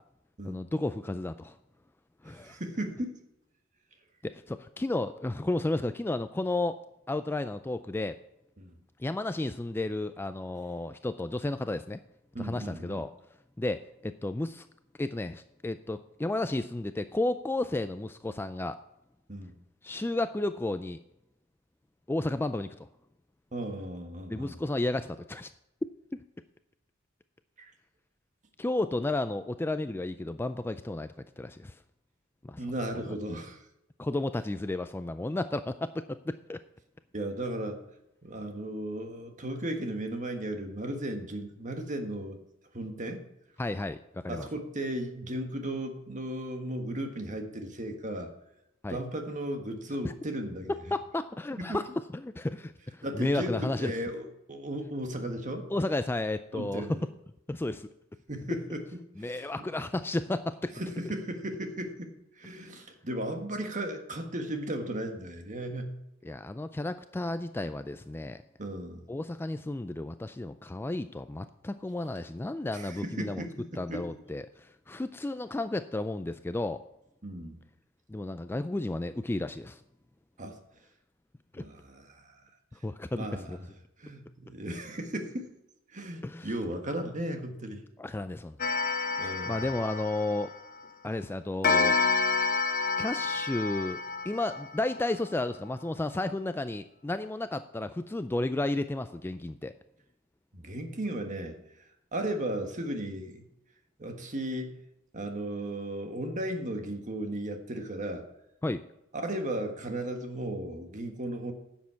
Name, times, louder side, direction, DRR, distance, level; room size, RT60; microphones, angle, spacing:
voice 1, 0.4-1.6 2.2-2.6 4.2-6.8 7.1-8.2 9.0-12.0 12.4-13.1 13.6-14.7 15.0-18.8 19.8-21.0 22.1-22.8 24.3-25.5 26.1-26.2 28.6-31.8 32.4-32.6 34.0-36.6 43.6-44.5 48.8-49.0 50.9-53.9 55.7-57.0 57.5-57.9 59.2-60.8 66.2-68.4 69.1-73.5 73.8-76.8 78.1-79.8 81.5-81.6 82.8-83.6 86.2-86.5 88.0-88.6 89.2-90.5 91.0-92.0 93.0-99.7 108.6-108.8, left 2 dB, 10° left, 11 dB, 0.3 m, -32 dB
voice 2, 2.2-3.1 8.6-8.7 12.3-13.0 19.3-19.5 23.5-24.6 27.6-27.7 32.6-33.7 37.1-37.8 38.2-42.4 42.7-43.2 44.3-48.3 48.9-50.7 51.6-51.7 53.0-55.7 56.5-57.0 58.3-58.8 59.2-59.8 60.7-62.1 62.3-66.0 68.6-69.1 72.7-74.0 77.2-77.6 80.4-80.6 81.6-82.4 83.1-83.7 84.0-85.5 85.9-87.8 89.2-89.7 100.5-103.5 104.0-104.8 105.1-108.2 109.1-111.5, right 1 dB, 40° right, 5 dB, 1.6 m, -36 dB
Clock, 88.6-90.9 91.6-95.0, left 4 dB, 45° left, 1.0 m, -29 dB
10.5 x 7.4 x 5.7 m, 0.84 s
head